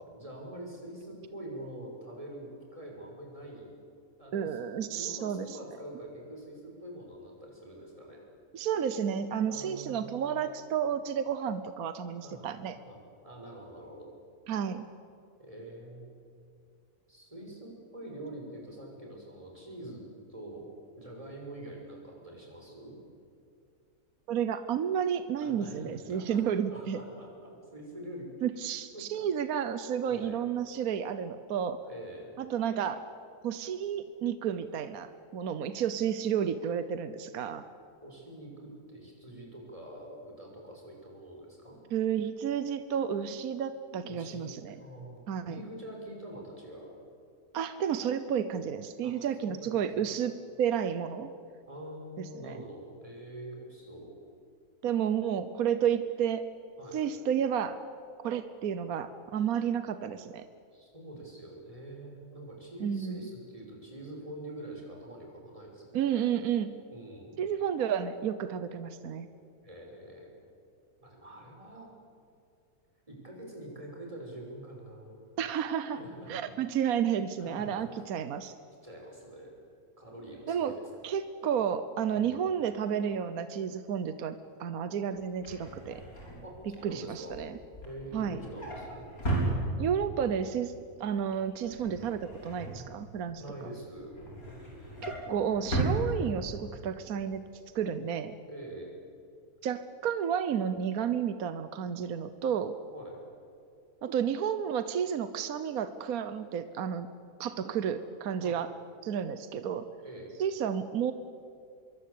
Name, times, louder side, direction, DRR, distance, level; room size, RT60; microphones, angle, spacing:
voice 1, 0.0-3.8 4.2-8.2 9.5-10.3 12.2-14.1 15.4-16.1 17.1-20.0 20.3-20.7 20.9-23.0 25.4-26.4 26.7-28.5 28.9-29.3 30.0-30.4 31.8-32.3 38.0-41.8 44.1-46.9 49.0-50.1 51.7-54.1 56.8-57.0 60.7-66.3 66.9-67.4 69.6-70.4 71.0-71.9 73.1-75.3 75.9-76.5 77.4-78.1 78.8-79.6 80.0-80.9 82.1-82.5 86.4-87.4 87.8-89.1 93.4-94.2 98.5-99.0 102.9-103.2 108.4-108.6 110.0-110.3, right 1 dB, 20° right, -1 dB, 6.5 m, -45 dB
voice 2, 4.3-5.6 8.5-12.8 14.5-14.9 24.3-27.0 28.4-31.8 32.4-33.1 33.4-37.7 41.9-44.8 45.3-45.6 47.5-51.3 52.2-52.6 54.8-56.5 56.9-57.8 58.2-60.5 62.8-63.2 65.9-66.7 67.4-69.3 75.4-76.0 76.3-78.5 80.5-80.8 81.0-86.0 86.8-87.5 88.1-88.4 89.8-90.7 91.0-93.4 95.0-97.5 97.7-98.3 99.6-102.8 104.0-107.1 107.4-108.7 109.0-109.9 110.4-111.1, right 8 dB, 70° right, 11 dB, 1.3 m, -31 dB
Drawer open or close, 85.2-90.2 90.6-90.9 91.1-93.4 93.8-96.8 97.1-97.3 97.6-97.7, right 2 dB, 70° left, 6.7 m, -35 dB
25.5 x 22.5 x 8.5 m, 2.4 s
omnidirectional pair, 1.6 m